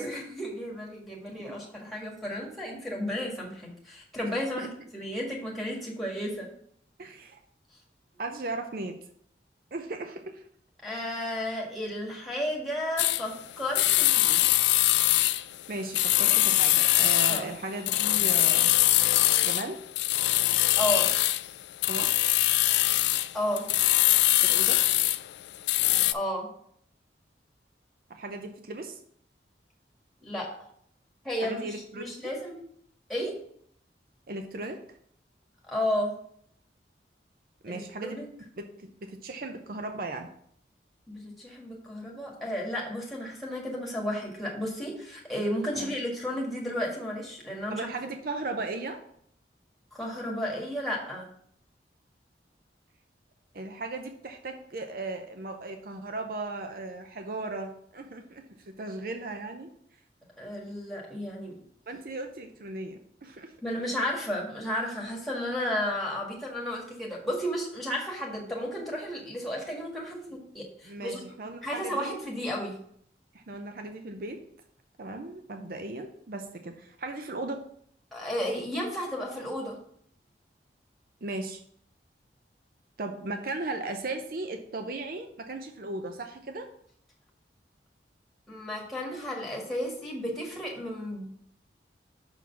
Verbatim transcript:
جايبه لي جايبه لي اشهر حاجه في فرنسا. انت ربنا يسامحك، انت ربنا يسامحك، انت نيتك ما كانتش كويسه. محدش يعرف نيت. آه الحاجه فكرت فيها. ماشي، فكرت في حاجة. آه اه الحاجة دي آه، جمال. اه هو اه في الأوضة. اه الحاجة دي بتتلبس. لا، هي الحاجة دي مش مش إلكترونيك. لازم. ايه؟ إلكترونيك. اه ماشي، الحاجة دي الكترونيك. بت... بتتشحن بالكهرباء يعني. بتتشحن بالكهرباء؟ آه لا بصي، انا حاسه ان انا كده بسوحك. لا بصي، آه ممكن تشيلي اه الكترونيك دي دلوقتي معلش، لان انا طب مش الحاجة عارفه. دي كهربائية. كهربائيه؟ لا. الحاجة دي بتحتاج آه، مو- آه، كهرباء، آه، حجارة في تشغيلها يعني. آه لا يعني. ما انت ليه قلتي إلكترونية؟ ما انا مش عارفه مش عارفه حاسه ان انا عبيطه ان انا قلت كده. بصي مش مش عارفه احدد. طب ممكن تروحي لسؤال تاني؟ ممكن حد يعني. مش ماشي، احنا قلنا خايفه الحاجة اسوحك في دي دي قوي. احنا قلنا الحاجة دي في البيت. تمام مبدئيا، بس كده الحاجة دي في الأوضة. آه ينفع تبقى في الاوضه. ماشي. طب مكانها الأساسي الطبيعي ما كانش في الأوضة، صح كده؟ مكانها الاساسي بتفرق من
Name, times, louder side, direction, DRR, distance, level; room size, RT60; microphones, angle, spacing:
voice 1, 0.0-6.5 10.8-14.5 17.3-17.5 20.8-21.1 23.3-23.7 26.1-26.5 30.2-30.5 31.2-31.7 31.9-32.6 33.1-33.3 35.7-36.1 37.7-38.3 41.1-47.8 49.9-51.2 60.4-61.5 63.6-71.2 71.6-72.7 78.1-79.8 88.5-91.4, equal, ahead, -2 dB, 1.6 m, -33 dB
voice 2, 7.0-7.4 8.2-9.0 9.7-10.4 15.7-18.7 19.4-19.8 21.9-22.2 24.4-24.8 28.1-29.0 31.4-32.3 34.3-34.8 37.6-38.3 38.6-40.3 45.7-45.9 47.7-49.0 53.5-59.7 61.9-63.5 70.8-72.2 73.3-74.4 75.0-77.6 81.2-81.6 83.0-86.7, right 2 dB, 55° right, 5 dB, 0.6 m, -37 dB
sound 1, 13.0-13.3 13.8-15.7 15.9-17.5 17.9-19.7 20.0-21.5 21.8-25.3 25.5-26.1, left 16 dB, 80° left, 0.3 m, -23 dB
6.2 x 3.9 x 5.7 m, 0.65 s
head